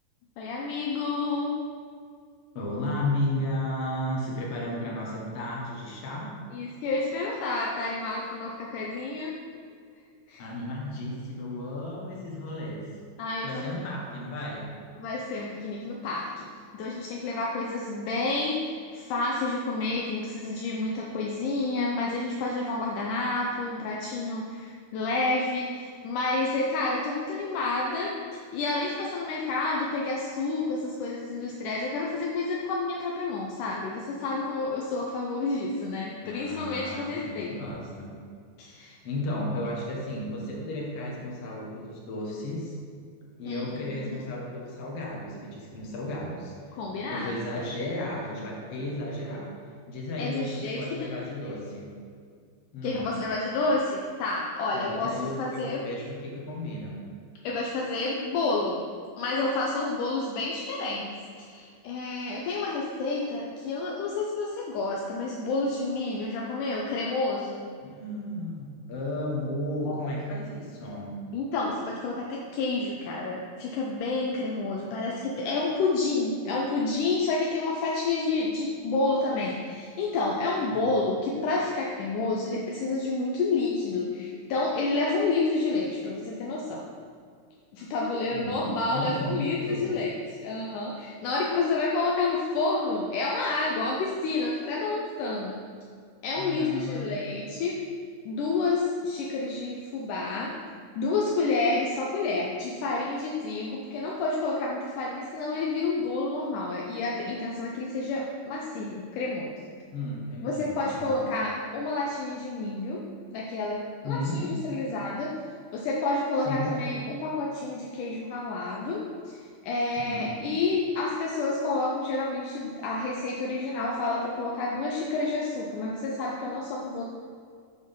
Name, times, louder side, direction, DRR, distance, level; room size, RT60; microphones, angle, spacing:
voice 1, 0.4-1.6 6.5-9.4 10.3-10.4 13.2-13.8 15.0-16.5 16.7-37.6 38.6-39.0 43.5-43.7 44.0-44.2 46.7-47.4 50.2-51.1 51.4-51.6 52.8-55.9 57.4-58.8 59.2-61.1 61.4-67.7 69.9-70.1 71.3-86.9 87.7-95.6 96.2-97.9 98.3-100.6 101.0-109.5 110.4-115.4 115.7-127.0, left 3 dB, 80° left, -2 dB, 2.0 m, -29 dB
voice 2, 2.5-6.3 10.4-12.9 13.4-14.7 36.2-38.2 38.9-42.8 43.4-46.5 46.9-49.5 49.9-51.9 52.7-53.1 54.7-57.0 67.8-71.2 80.7-81.0 88.3-88.6 88.9-89.9 96.4-97.1 109.9-111.1 114.0-114.5 116.4-116.7 120.0-120.4, left 1 dB, 50° left, -3 dB, 2.2 m, -34 dB
7.5 x 6.4 x 5.4 m, 2.1 s
omnidirectional pair, 4.2 m